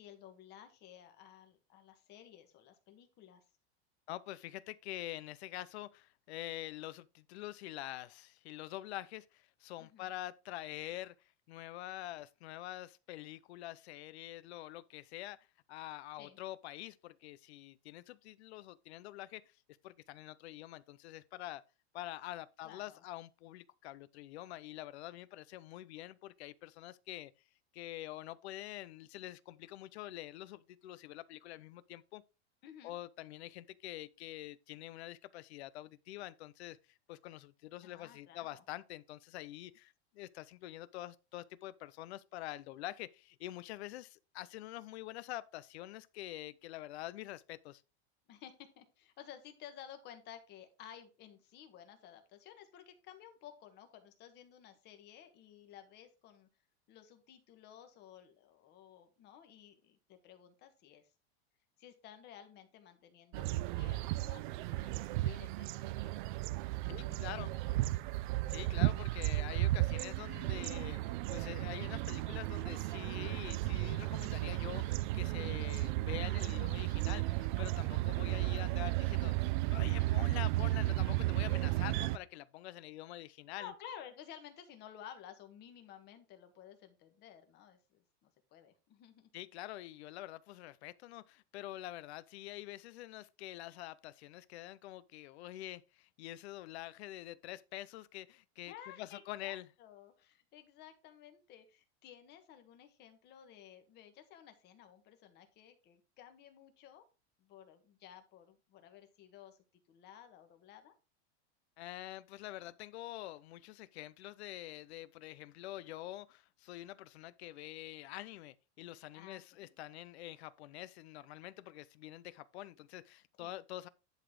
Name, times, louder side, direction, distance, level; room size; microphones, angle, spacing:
voice 1, 0.0-3.4 9.8-10.1 16.2-16.4 22.6-23.0 32.6-33.0 37.8-38.6 48.3-56.5 56.9-61.1 61.8-66.1 66.8-68.0 79.7-79.8 83.6-89.3 98.6-107.0 107.4-109.6 109.9-110.9 119.1-119.7 123.4-123.5, left 10 dB, 30° left, 1.4 m, -55 dB
voice 2, 4.1-15.4 15.7-19.4 19.8-21.6 21.9-27.3 27.7-32.2 32.8-36.8 37.1-47.8 66.9-67.5 68.5-83.7 89.3-99.7 111.8-123.9, left 15 dB, 70° left, 0.7 m, -46 dB
sound 1, 63.3-82.2, right 18 dB, 45° right, 0.4 m, -34 dB
10.5 x 4.1 x 4.8 m
supercardioid pair, 165°, 33 cm